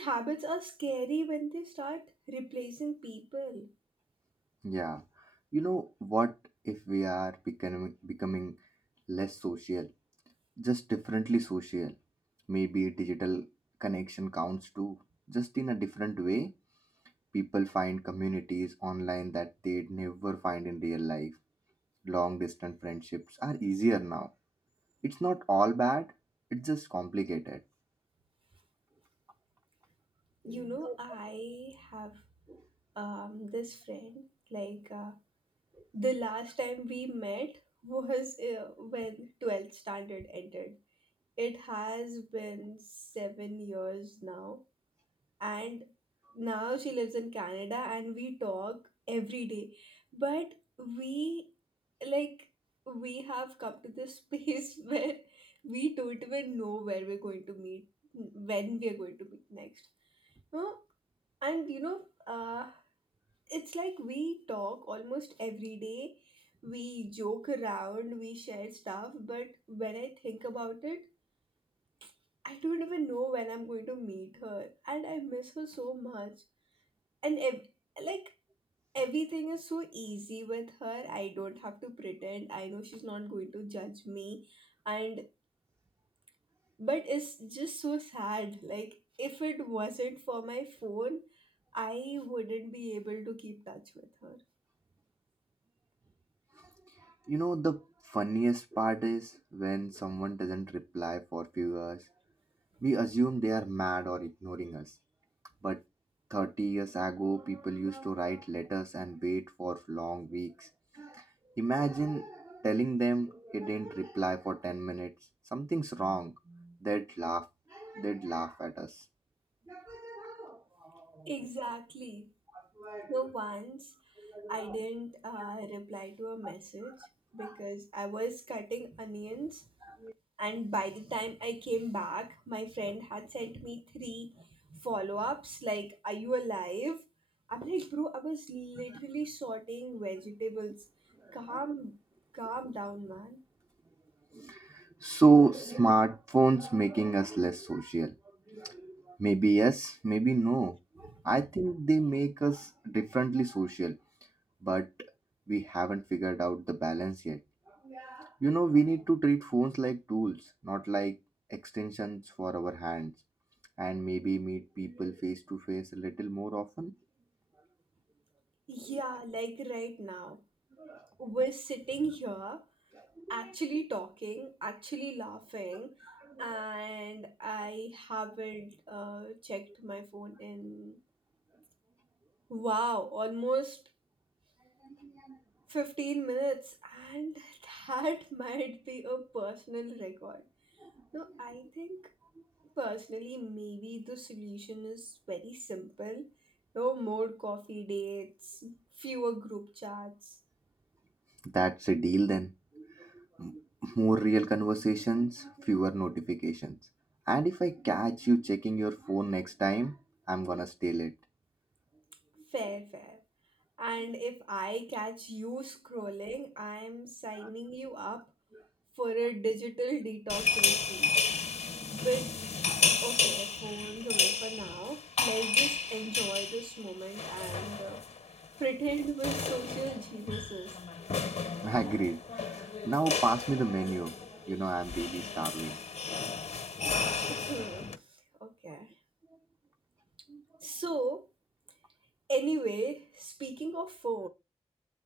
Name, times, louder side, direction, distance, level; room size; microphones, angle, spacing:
voice 1, 0.0-3.7 30.4-32.2 33.0-34.2 34.5-35.2 35.9-40.8 41.4-44.6 45.4-45.9 46.3-51.5 52.0-52.4 52.9-57.8 58.1-59.7 60.5-60.8 61.4-62.8 63.5-66.1 66.6-71.1 72.0-72.1 72.4-76.4 77.2-77.7 78.0-78.3 78.9-85.3 86.8-91.2 91.7-94.4 121.3-122.3 123.1-123.9 124.5-127.1 127.3-129.6 130.4-137.0 137.5-140.8 141.3-142.0 142.3-143.4 168.7-170.4 171.2-172.6 173.3-176.0 176.4-181.0 182.5-183.8 185.7-190.4 191.1-192.0 192.8-196.3 196.7-200.4 212.5-213.2 213.8-218.3 219.0-221.1 221.9-222.4 223.0-228.0 228.6-230.8 237.3-237.9 238.4-238.9 240.6-241.3 242.3-244.3, right 2 dB, 50° right, 1.0 m, -37 dB
voice 2, 4.6-5.0 5.5-6.4 6.6-8.5 9.1-9.9 10.6-11.9 12.5-13.5 13.8-15.0 15.3-16.5 17.3-21.4 22.0-24.3 25.0-26.1 26.5-27.6 30.4-30.5 30.8-31.0 32.5-32.6 96.6-102.1 102.8-105.0 105.6-105.8 106.3-110.7 110.9-111.3 111.6-115.1 115.5-119.1 119.7-121.3 122.5-123.1 124.2-124.8 125.4-125.5 126.4-126.5 126.8-126.9 127.4-127.6 129.8-130.1 141.2-141.6 144.3-148.1 148.5-154.0 154.6-154.9 155.5-157.4 157.7-161.2 161.5-163.1 163.8-166.9 170.8-171.1 172.9-173.2 176.0-176.4 184.8-185.4 190.8-190.9 201.4-206.8 207.3-210.0 210.3-211.1 217.3-217.5 231.2-235.8 240.3-240.4, right 3 dB, 25° right, 0.5 m, -31 dB
sound 1, 220.3-228.2 228.4-228.6 228.9-238.0, left 5 dB, 80° left, 0.7 m, -32 dB
7.1 x 4.1 x 3.6 m
cardioid pair, 60°, 11 cm